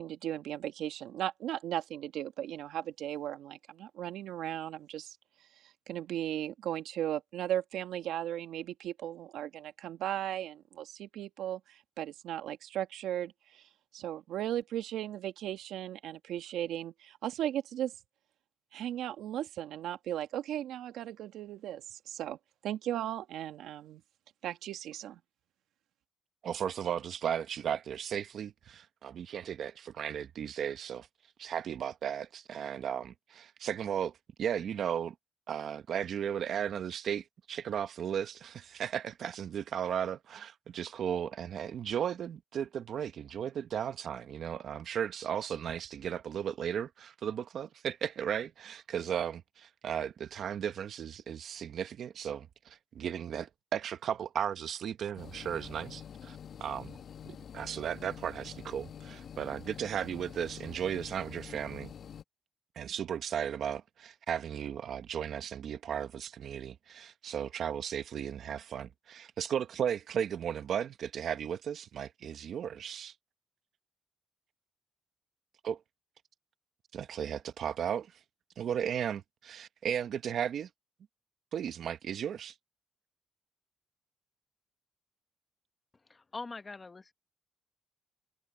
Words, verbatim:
to do and be on vacation. Not not nothing to do, but, you know, have a day where I'm like, I'm not running around. I'm just gonna be going to a- another family gathering. Maybe people are gonna come by and we'll see people, but it's not like structured. So really appreciating the vacation and appreciating also I get to just hang out and listen and not be like, okay, now I gotta go do this. So thank you all, and um, back to you, Cecil. Well, first of all, just glad that you got there safely. Um, you can't take that for granted these days, so just happy about that. And um, second of all, yeah, you know, uh, glad you were able to add another state, check it off the list, passing through Colorado, which is cool. And uh, enjoy the, the the break, enjoy the downtime. You know, I'm sure it's also nice to get up a little bit later for the book club, right? Because um, uh, the time difference is is significant, so getting that extra couple hours of sleep in, I'm sure is nice. Um, uh, so that that part has to be cool. But uh, good to have you with us. Enjoy this time with your family, and super excited about having you uh, join us and be a part of this community. So travel safely and have fun. Let's go to Clay. Clay, good morning, bud. Good to have you with us. Mike is yours. Oh, that Clay had to pop out. We'll go to Am. Am, good to have you. Please, Mike is yours. Oh my God, I listen.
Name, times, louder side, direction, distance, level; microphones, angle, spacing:
voice 1, 0.0-5.2 5.6-18.0 18.7-22.4 22.6-24.0 24.4-25.2, right 11 dB, 80° right, 1.8 m, -37 dB
voice 2, 26.4-31.1 31.4-34.1 34.4-35.1 35.5-56.9 57.2-61.9 62.8-73.1 75.6-75.8 76.9-78.2 78.6-80.7 81.5-82.5, right 8 dB, 65° right, 1.0 m, -35 dB
The Refrigerator, 55.2-62.2, left 8 dB, 55° left, 1.8 m, -47 dB
voice 3, 86.0-87.1, left 3 dB, 25° left, 1.6 m, -43 dB
cardioid pair, 90°, 0 cm